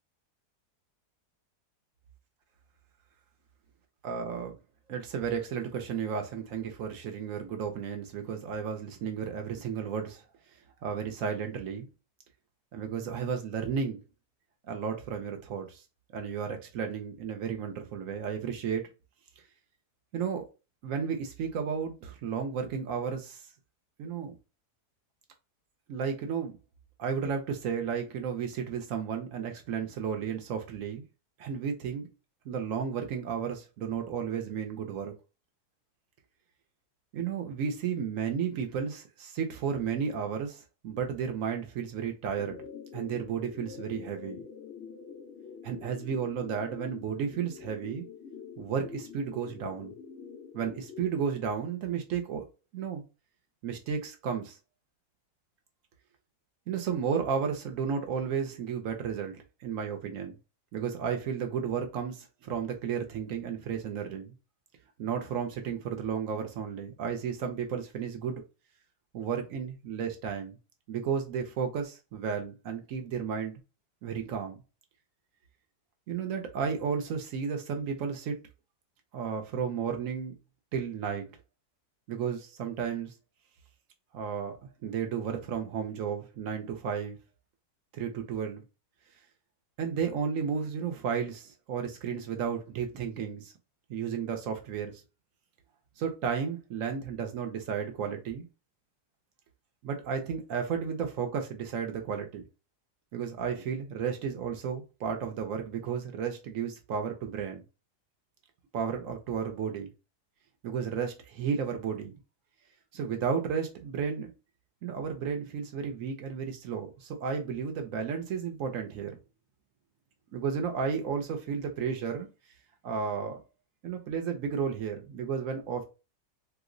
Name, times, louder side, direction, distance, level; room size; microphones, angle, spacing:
voice 1, 4.0-4.5 4.9-10.2 10.8-11.9 12.7-14.0 14.7-15.8 16.1-18.8 20.1-20.4 20.8-23.4 24.0-24.4 25.9-26.6 27.0-31.0 31.4-32.1 32.4-35.1 37.1-42.6 42.9-44.4 45.6-48.0 48.6-49.9 50.5-52.4 52.7-53.0 53.6-54.6 56.7-60.4 60.7-64.3 65.0-68.4 69.1-70.6 70.9-73.6 74.0-74.6 76.1-78.4 79.1-80.3 80.7-81.3 82.1-83.1 84.1-84.6 84.8-87.2 87.9-88.6 89.8-93.5 93.9-95.0 96.0-98.5 99.8-102.5 103.1-107.6 108.7-109.9 110.6-112.1 112.9-114.3 114.8-119.2 120.3-122.3 122.8-123.4 123.8-125.8, right 7 dB, 65° right, 0.9 m, -33 dB
sound 1, 42.4-51.1, left 6 dB, 60° left, 0.9 m, -46 dB
3.0 x 2.0 x 3.7 m
omnidirectional pair, 1.7 m